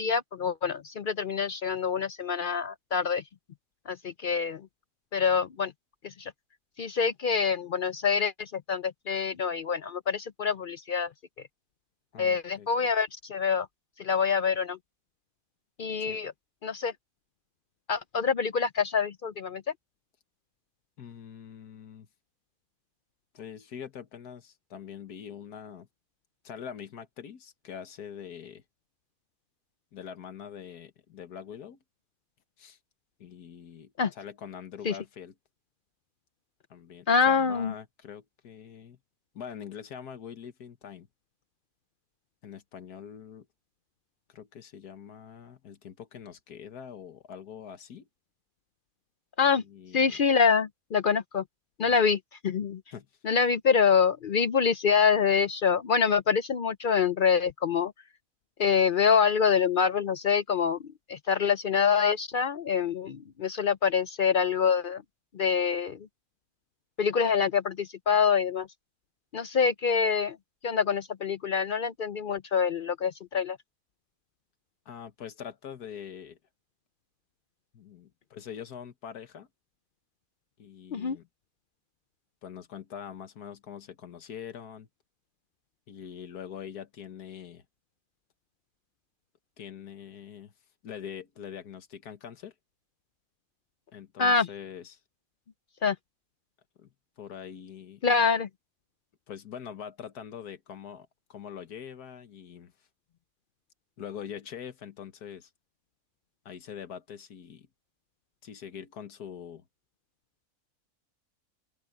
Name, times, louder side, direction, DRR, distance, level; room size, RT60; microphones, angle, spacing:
voice 1, 0.0-3.2 3.9-4.6 5.1-5.7 6.0-6.3 6.8-11.1 12.2-13.7 14.0-14.8 15.8-16.3 16.6-16.9 17.9-19.6 34.0-34.1 34.8-34.9 37.1-37.7 49.4-49.6 49.9-51.4 51.8-52.8 53.2-57.9 58.6-60.8 61.1-65.0 65.3-66.0 67.0-68.7 69.3-70.4 70.6-73.6 80.9-81.2 94.2-94.5 95.8-95.9 98.0-98.5, left 6 dB, 65° left, 0.5 m, -26 dB
voice 2, 12.1-12.7 16.0-16.2 21.0-22.1 23.3-25.9 26.4-28.6 29.9-31.8 32.6-32.8 33.2-35.3 36.7-39.0 39.4-41.1 42.4-43.5 44.3-48.1 49.6-50.2 51.8-52.0 52.9-53.1 74.9-76.4 77.7-79.5 80.6-81.3 82.4-84.9 85.9-87.6 89.6-90.5 90.8-92.5 93.9-95.0 96.8-98.0 99.3-102.7 104.0-105.5 106.5-107.7 108.4-109.6, left 8 dB, 90° left, 1.8 m, -43 dB
open air
omnidirectional pair, 1.6 m